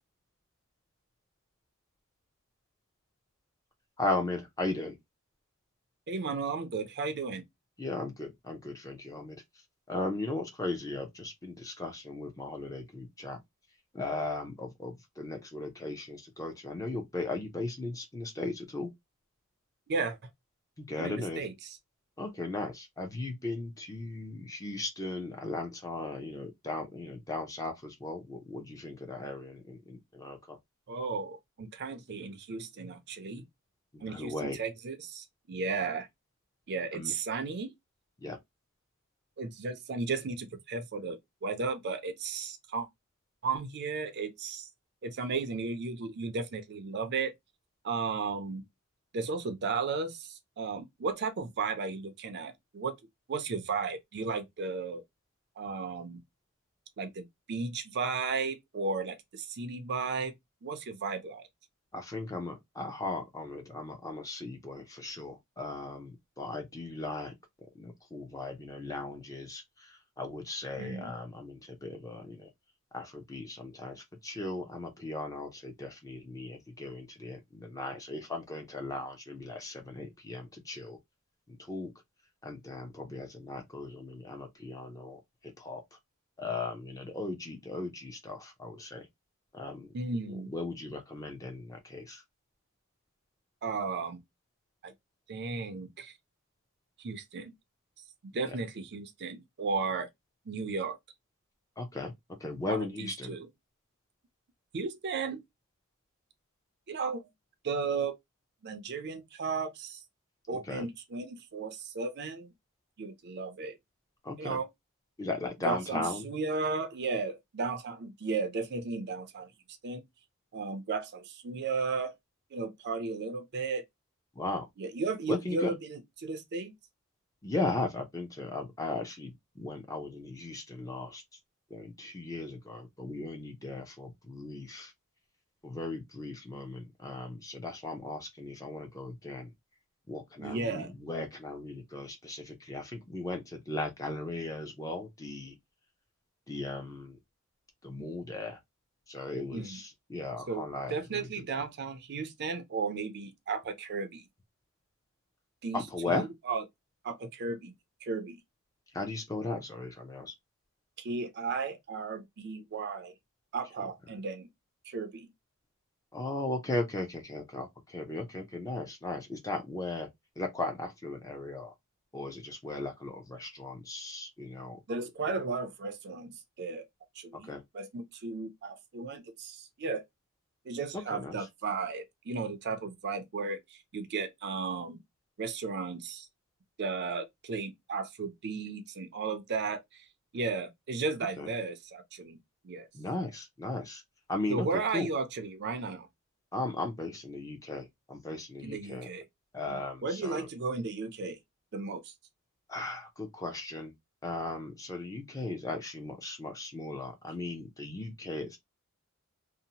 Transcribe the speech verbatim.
Hi, Ahmed. How you doing? Hey Manuel, I'm good. How you doing? Yeah, I'm good. I'm good, thank you, Ahmed. Um, you know what's crazy? I've just been discussing with my holiday group chat um of, of the next locations to go to. I know you're ba are you based in, in the States at all? Yeah, Okay, I'm I in don't the know if States. okay, nice. Have you been to Houston, Atlanta, you know, down you know, down south as well? What what do you think of that area in, in, in America? Oh, I'm currently in Houston actually. I'm in No Houston, way. Texas. Yeah, yeah, Um, it's sunny. yeah. It's just sunny. You just need to prepare for the weather, but it's calm calm here. It's it's amazing. You you you definitely love it. Um, there's also Dallas. Um, what type of vibe are you looking at? What what's your vibe? Do you like the um like the beach vibe or like the city vibe? What's your vibe like? I think I'm a, at heart, Ahmed, I'm a, I'm a city boy for sure. Um, but I do like you know, cool vibe, you know, lounges. I would say Mm, um, I'm into a bit of a, you know, Afrobeat sometimes for chill. I'm a piano, I would say definitely is me if we go into the the night. So if I'm going to a lounge, maybe like seven, eight p m to chill and talk. And then probably as the night goes on, maybe I'm a piano, hip hop, um, you know, the O G, the O G stuff, I would say. Um, mm. where would you recommend then in that case? Um, I think Houston, Yeah. definitely Houston or New York, Okay. Okay. Where one in of these Houston? two. Houston, you know, the Nigerian pubs Okay. open twenty-four seven. You would love it. You Okay. know, Is that like downtown downtown? suya, yeah, downtown, yeah, definitely in downtown Houston. Um, grab some suya, you know, party a little bit. Wow. Yeah, you have Where you can you you ever go? been to the States? Yeah, I have. I've been to. I, I actually went. I was in Houston last, you know, two years ago, but we were only there for a brief, a very brief moment. Um, so that's why I'm asking if I want to go again. What can I really? Yeah. Where can I really go specifically? I think we went to La Galleria as well. The the um the mall there. So it Mm. was, yeah, I So can't lie, it was very definitely good. downtown Houston or maybe Upper Kirby. These Upper where? two are Upper Kirby, Kirby, How do you spell that? Sorry if I may ask. K I R B Y, Upper Okay. and then Kirby. Oh, okay, okay, okay, okay, okay, okay, okay, okay, okay, nice, nice. Is that where, is that quite an affluent area, or is it just where like a lot of restaurants, you know? There's quite a lot of restaurants there actually, Okay, but it's not too affluent. It's yeah, it just okay, have that nice. vibe, you know, the type of vibe where you get um restaurants that play Afro beats and all of that. Yeah, it's just Okay, diverse actually. Yes. nice, nice. I mean, So okay, where are cool. you actually right now I'm I'm based in the U K. I'm based in the in the U K. U K? Um, Where do you like so to go in the U K the most? ah, good question. Um, so the U K is actually much much smaller. I mean, the U K is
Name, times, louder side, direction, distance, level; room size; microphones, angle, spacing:
voice 1, 4.0-5.0 7.8-9.4 9.9-13.4 13.9-18.9 20.9-21.4 22.2-30.6 33.9-34.6 36.9-37.1 38.2-38.4 61.9-67.3 67.8-72.5 72.9-81.0 81.5-81.9 82.4-85.2 85.6-86.0 86.4-89.1 89.5-89.9 90.3-92.2 101.8-102.1 102.4-103.4 110.5-110.9 114.2-114.6 115.2-116.3 124.4-124.7 125.3-125.7 127.4-131.2 131.7-134.9 135.6-139.5 140.1-145.5 146.5-147.2 147.8-148.6 149.1-151.3 151.5-151.6 155.7-156.3 158.9-160.3 166.1-170.1 170.4-171.7 172.1-174.8 177.4-177.6 180.9-181.4 191.4-191.5 192.9-194.0 194.3-195.1 196.5-199.1 199.5-200.5 202.7-203.9 204.2-208.6, left 2 dB, 15° left, 0.5 m, -37 dB
voice 2, 6.1-7.4 19.9-20.2 21.0-21.8 30.9-33.4 34.0-36.1 36.7-37.7 39.4-42.9 43.4-44.7 45.0-47.3 47.8-48.6 49.1-52.9 53.3-55.0 55.6-56.2 57.0-60.3 60.6-61.5 70.8-71.1 89.9-90.5 93.6-94.2 94.8-94.9 95.3-96.1 97.0-97.5 98.3-100.1 100.5-101.0 102.7-103.5 104.7-105.4 106.9-107.3 107.6-108.2 108.6-110.0 110.5-112.5 113.0-113.8 114.4-114.7 115.6-119.5 119.8-120.0 120.5-122.1 122.5-123.8 124.8-126.7 140.4-140.9 149.5-149.8 150.5-154.2 155.6-156.6 157.0-157.7 158.0-158.4 161.0-163.1 163.5-164.5 164.8-165.3 174.9-176.8 177.2-180.0 180.7-185.0 185.4-186.3 186.8-190.1 190.3-192.4 192.6-192.9 194.5-196.1 198.6-199.2 200.0-201.4 201.7-202.1, right 4 dB, 50° right, 0.5 m, -34 dB
2.7 x 2.1 x 2.7 m
head